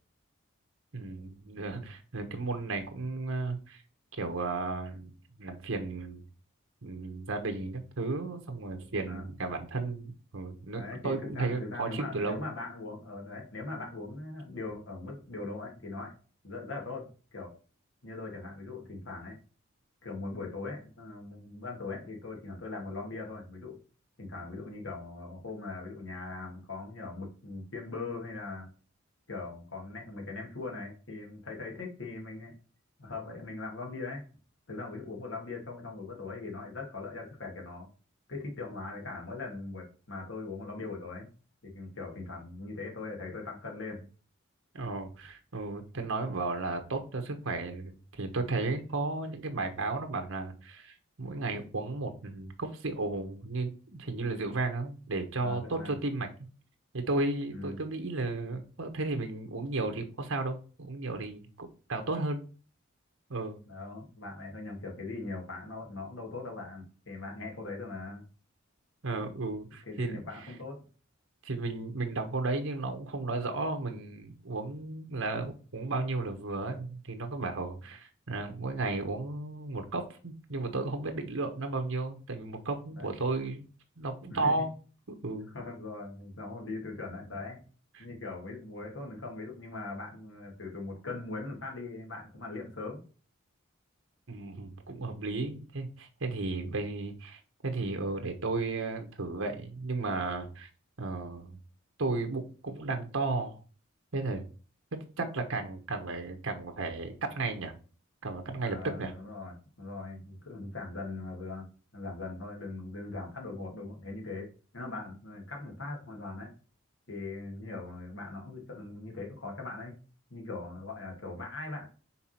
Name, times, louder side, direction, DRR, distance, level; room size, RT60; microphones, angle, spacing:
voice 1, 0.9-3.8 4.2-5.1 5.4-6.2 6.8-12.4 44.7-56.3 56.9-62.4 63.3-63.6 69.0-70.5 71.4-83.6 84.0-84.7 85.1-85.5 87.9-88.0 94.3-100.7 101.0-101.6 102.0-103.6 104.1-104.5 104.9-107.7 108.2-109.1, right 3 dB, 80° right, 5 dB, 1.1 m, -34 dB
voice 2, 10.7-16.2 16.4-17.5 18.0-19.4 20.0-23.8 24.2-28.7 29.3-32.5 33.0-34.2 34.7-37.9 38.3-41.3 41.6-44.1 55.4-56.0 57.5-57.8 63.7-68.2 69.9-70.8 82.9-83.1 84.3-84.5 85.5-87.6 88.0-93.0 108.6-116.5 117.1-120.0 120.3-121.8, left 3 dB, 65° left, 1 dB, 2.1 m, -40 dB
5.8 x 4.0 x 4.3 m, 0.36 s
head